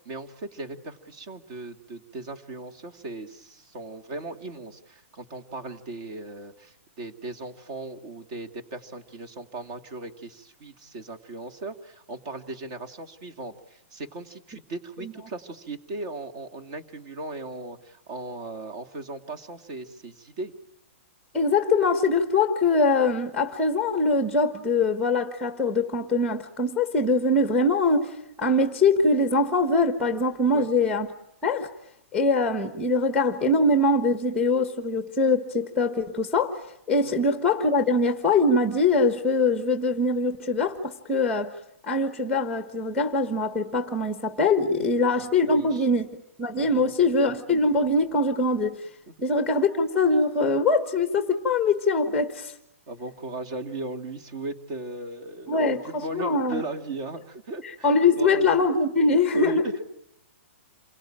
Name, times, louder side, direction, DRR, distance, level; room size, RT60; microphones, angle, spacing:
voice 1, 0.0-20.5 30.5-30.7 37.2-37.3 44.8-45.9 46.6-46.9 49.1-49.2 52.0-52.2 52.9-58.7 59.3-59.8, right 2 dB, 35° right, 6 dB, 2.6 m, -37 dB
voice 2, 21.3-31.1 31.4-31.7 32.1-36.6 36.9-41.5 41.8-46.1 46.4-48.8 49.2-52.5 55.5-56.6 57.8-59.6, left 3 dB, 5° left, 7 dB, 1.5 m, -23 dB
28.5 x 23.0 x 9.0 m, 0.80 s
hypercardioid pair, 175°, 7 cm